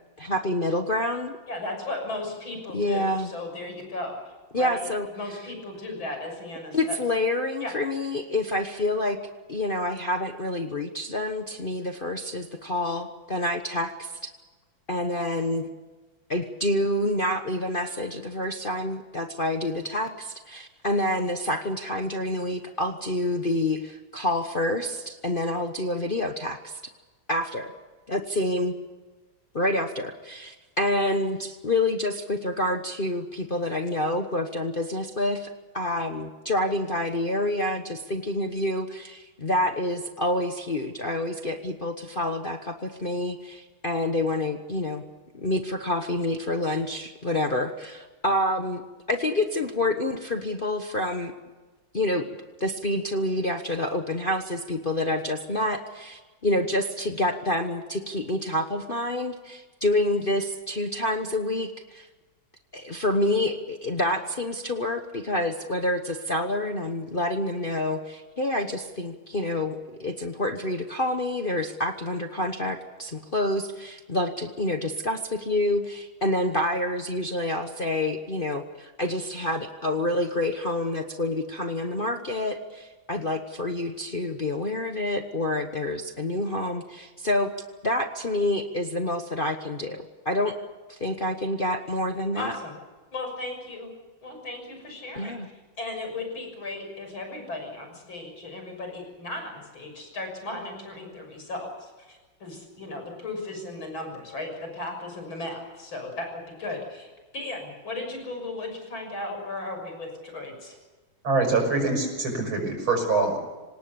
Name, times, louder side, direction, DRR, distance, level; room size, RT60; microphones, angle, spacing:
voice 1, 0.2-1.4 2.7-3.3 4.5-5.1 6.7-9.2 9.5-14.3 14.9-15.7 16.3-26.8 27.3-27.7 28.1-28.7 29.5-45.0 45.3-48.8 49.1-51.3 51.9-52.2 52.6-62.1 62.7-87.5 87.8-90.5 90.9-92.6 95.2-95.5, left 1 dB, 30° left, 5 dB, 1.1 m, -28 dB
voice 2, 1.5-4.9 5.1-7.0 7.6-7.7 92.4-92.7 93.1-93.9 94.2-95.3 95.8-110.8, left 2 dB, 80° left, 3 dB, 7.4 m, -36 dB
voice 3, 111.2-113.4, right 3 dB, 85° right, 3 dB, 7.1 m, -24 dB
26.5 x 18.5 x 7.0 m, 1.3 s
omnidirectional pair, 2.2 m